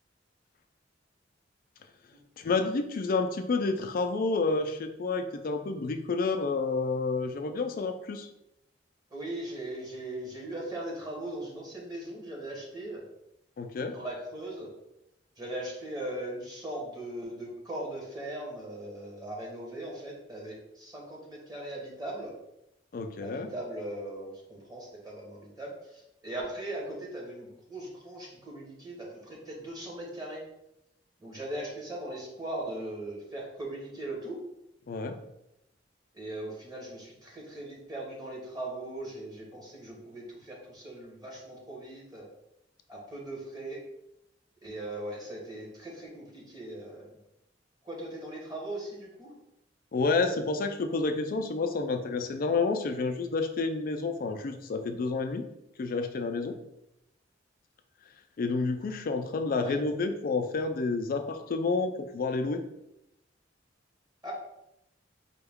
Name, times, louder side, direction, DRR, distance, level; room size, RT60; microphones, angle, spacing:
voice 1, 2.4-8.3 13.6-14.0 22.9-23.5 34.9-35.2 49.9-55.4 55.8-56.6 58.4-62.6, left 3 dB, 50° left, 6 dB, 0.4 m, -29 dB
voice 2, 9.1-13.0 13.9-14.7 15.4-22.3 23.2-30.4 31.2-34.4 36.1-42.3 42.9-43.8 44.6-47.1 47.8-49.3 59.5-59.8 64.2-64.3, right 1 dB, 20° right, -3 dB, 1.2 m, -39 dB
4.3 x 2.3 x 3.5 m, 0.85 s
head